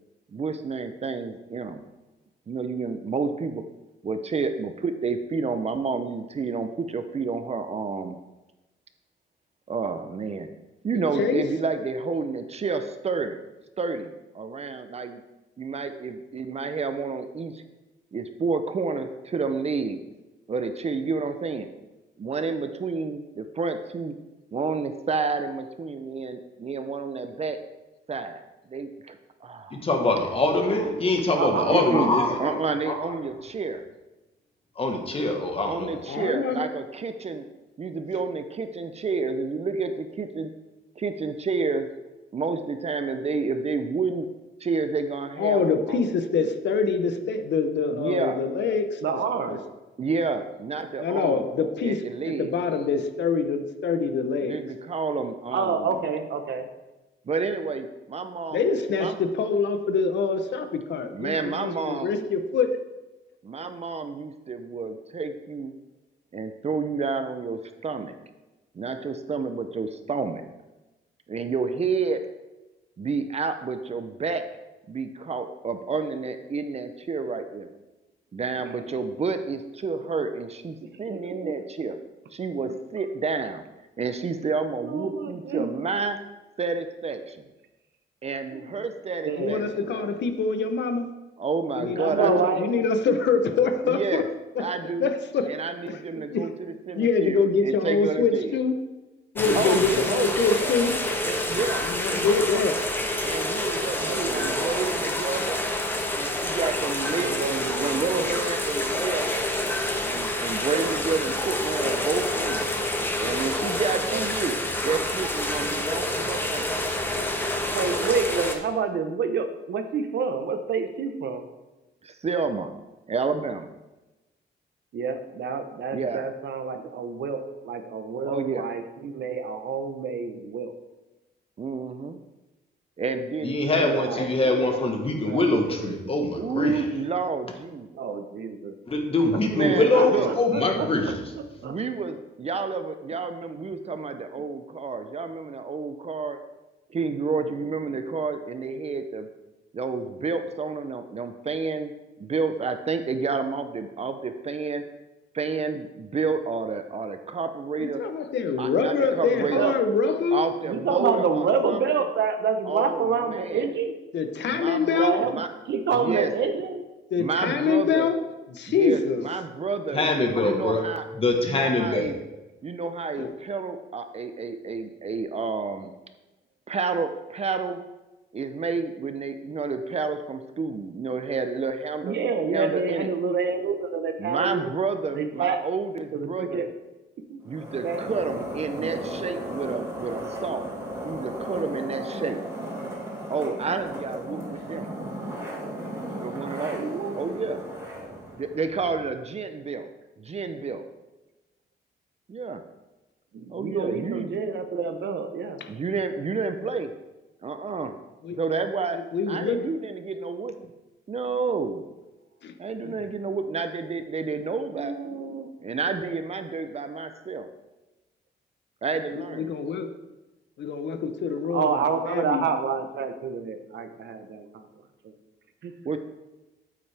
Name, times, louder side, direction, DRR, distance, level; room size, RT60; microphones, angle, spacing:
voice 1, 0.3-1.9 2.5-3.6 4.0-8.2 9.7-10.5 10.8-13.4 13.8-15.2 15.6-17.6 18.1-20.0 20.5-21.7 22.2-24.1 24.5-27.6 28.1-28.4 28.7-29.8 31.7-33.8 35.7-37.4 37.8-40.5 41.0-41.9 42.3-44.3 44.6-46.1 47.9-48.4 49.5-49.6 50.0-51.4 51.8-52.5 54.4-55.9 57.3-59.2 61.1-62.1 63.4-65.7 66.3-68.1 68.7-70.4 71.3-72.2 73.0-74.4 74.9-77.7 78.3-82.0 82.3-83.6 84.0-86.2 86.6-87.4 88.2-90.1 91.4-92.6 93.8-94.2 94.6-95.1 95.5-98.5 99.6-100.7 101.2-102.6 103.2-105.6 106.1-109.5 110.0-112.8 113.2-114.6 114.8-116.7 122.0-122.7 123.1-123.7 125.9-126.2 128.2-128.6 131.6-132.2 133.0-134.0 136.4-138.0 139.5-140.3 141.6-146.4 146.9-149.3 149.7-151.9 152.2-154.8 155.3-158.0 158.6-159.6 160.3-161.8 162.7-163.6 164.5-165.5 165.9-166.3 167.2-168.1 168.7-170.0 170.4-171.0 171.4-172.2 172.6-175.9 176.7-177.8 178.3-182.2 182.5-183.1 184.2-186.7 187.4-190.7 191.0-192.4 193.3-194.9 196.2-197.6 198.4-199.9 200.2-200.8 202.3-202.6 203.5-204.3 205.7-206.9 207.4-207.9 208.3-209.0 209.3-210.7 211.1-211.8 212.6-214.9 215.6-217.5 218.8-219.5 225.8-226.0, right 4 dB, 35° right, 9 dB, 0.5 m, -30 dB
voice 2, 11.1-11.5 35.9-36.9 45.4-49.0 49.5-49.6 51.0-54.6 58.5-62.8 89.4-91.1 91.7-94.3 94.6-95.5 95.8-96.0 96.3-96.5 96.9-98.8 99.3-100.9 101.5-102.8 140.1-140.3 157.8-160.5 164.1-165.3 167.1-168.2 168.5-169.4 173.2-173.3 205.6-205.7 206.6-206.7 208.2-208.4 208.9-209.7 212.4-212.5 212.8-213.1 219.1-220.0 220.6-222.5, left 5 dB, 70° left, 9 dB, 0.8 m, -25 dB
voice 3, 29.7-32.6 32.9-33.0 34.8-35.9 133.4-136.8 138.9-141.1 169.9-170.8 171.2-172.1, left 2 dB, 30° left, 4 dB, 1.3 m, -23 dB
voice 4, 31.4-32.0 49.0-49.6 55.5-56.7 80.8-81.5 82.6-82.7 84.8-85.8 88.5-88.7 89.3-89.7 92.0-92.7 93.1-93.2 96.1-96.3 99.5-100.1 103.9-104.9 107.1-108.3 110.7-110.9 114.1-114.2 117.7-121.4 124.9-130.7 133.9-134.4 135.2-136.2 138.0-138.7 139.5-141.7 147.4-147.6 148.1-148.2 150.2-150.3 159.5-159.8 160.6-163.9 165.0-165.4 165.7-166.8 182.0-184.7 185.1-185.6 186.1-186.7 187.3-187.4 187.8-188.0 188.4-188.5 188.8-189.1 196.7-197.2 203.3-205.6 214.6-215.5 221.5-224.7 225.0-225.1 225.6-225.7, right 5 dB, 70° right, 7 dB, 0.9 m, -28 dB
sound 1, 99.4-118.5, left 1 dB, 10° left, 0.9 m, -28 dB
sound 2, 187.5-199.0, equal, 15° right, 2.6 m, -35 dB
8.6 x 8.5 x 3.4 m, 1.1 s
wide cardioid pair, 145°, 19 cm